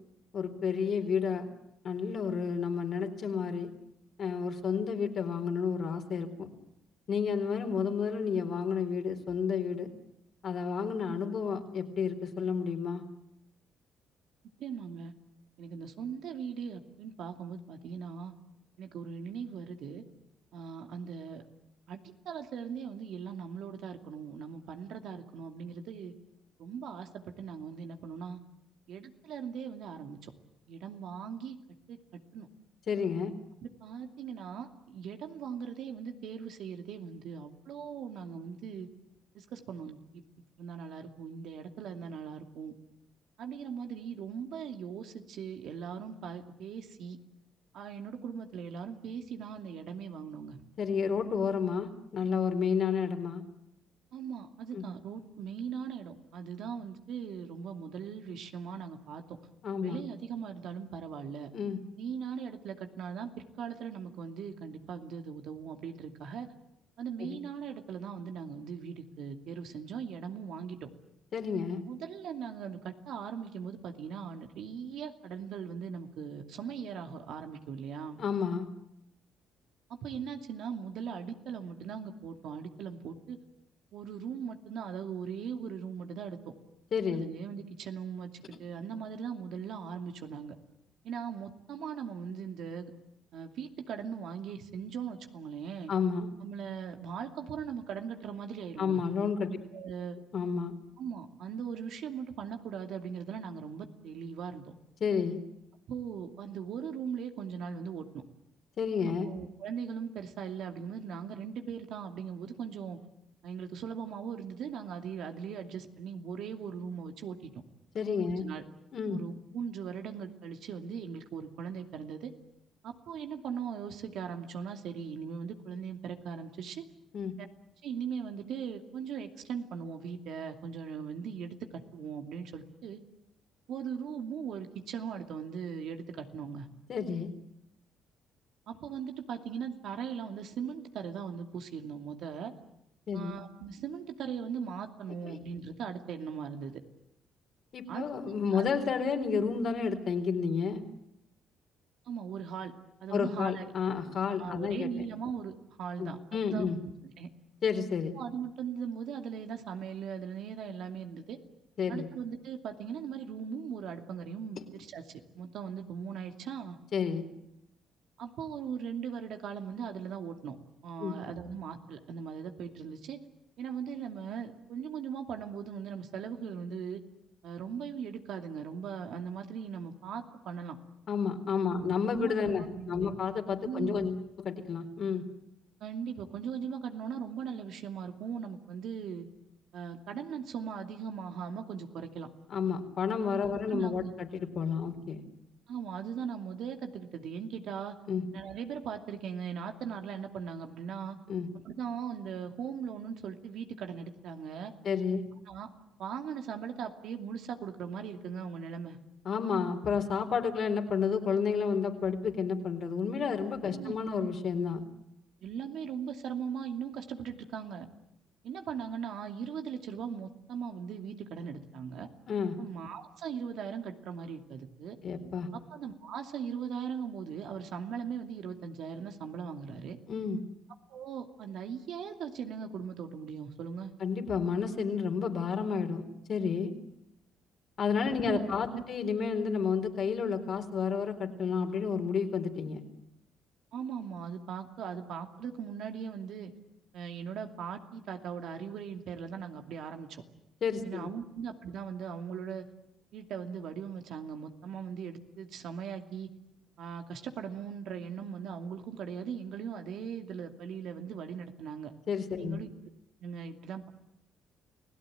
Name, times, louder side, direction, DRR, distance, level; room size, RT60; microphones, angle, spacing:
voice 1, 0.3-1.5 1.8-3.7 4.2-6.5 7.1-9.9 10.4-13.0 32.9-33.3 50.8-53.4 54.7-54.8 59.6-60.0 61.5-61.8 67.2-67.4 71.3-71.8 78.2-78.6 86.9-87.3 95.9-96.3 98.8-99.5 100.3-100.8 105.0-105.4 108.8-109.3 117.9-118.5 118.9-119.2 127.1-127.3 136.9-137.3 143.1-143.3 145.2-145.4 147.7-150.8 153.1-154.9 156.0-156.8 157.6-158.2 161.8-162.1 166.9-167.3 171.0-171.2 181.1-185.2 192.5-194.3 194.6-195.2 198.1-198.3 201.3-201.5 204.8-205.2 209.3-214.8 222.3-222.6 225.0-225.5 230.1-230.4 234.0-236.7 237.8-242.8 250.6-251.1 262.1-262.6, left 6 dB, 55° left, 6 dB, 3.9 m, -31 dB
voice 2, 14.6-15.1 15.6-18.3 18.8-20.0 20.5-21.4 21.9-26.1 26.6-28.4 28.9-30.3 30.7-31.6 31.9-32.5 33.6-38.9 39.3-40.2 40.6-42.8 43.4-47.2 47.7-50.6 54.1-59.4 59.8-61.5 62.0-66.5 67.0-70.9 71.9-78.2 79.9-83.4 83.9-86.5 87.1-90.6 91.0-92.9 93.3-95.9 96.4-99.0 99.4-100.2 101.0-104.7 105.9-108.1 109.2-113.0 113.4-117.5 118.2-118.6 119.1-122.3 122.8-126.8 127.4-127.5 127.8-133.0 133.7-136.7 138.7-142.5 143.1-146.8 147.9-148.1 148.5-148.7 152.1-152.7 153.0-153.9 154.4-156.2 156.5-156.9 157.2-157.3 158.2-161.4 161.9-166.8 168.2-170.6 170.8-173.2 173.6-177.0 177.4-180.8 181.6-183.2 183.6-184.1 185.8-189.3 189.7-192.3 193.4-194.1 195.7-198.0 198.3-201.2 201.6-204.7 205.5-205.7 206.0-209.0 213.7-214.0 215.4-217.9 218.4-222.1 222.6-225.0 225.5-230.0 230.9-233.9 238.2-238.4 238.7-238.8 243.7-246.5 246.9-250.2 250.8-252.7 253.1-256.3 256.8-261.9 262.4-262.7 263.2-263.9, right 7 dB, 70° right, 5 dB, 2.6 m, -39 dB
29.5 x 17.5 x 9.2 m, 0.81 s
cardioid pair, 90°, 0 cm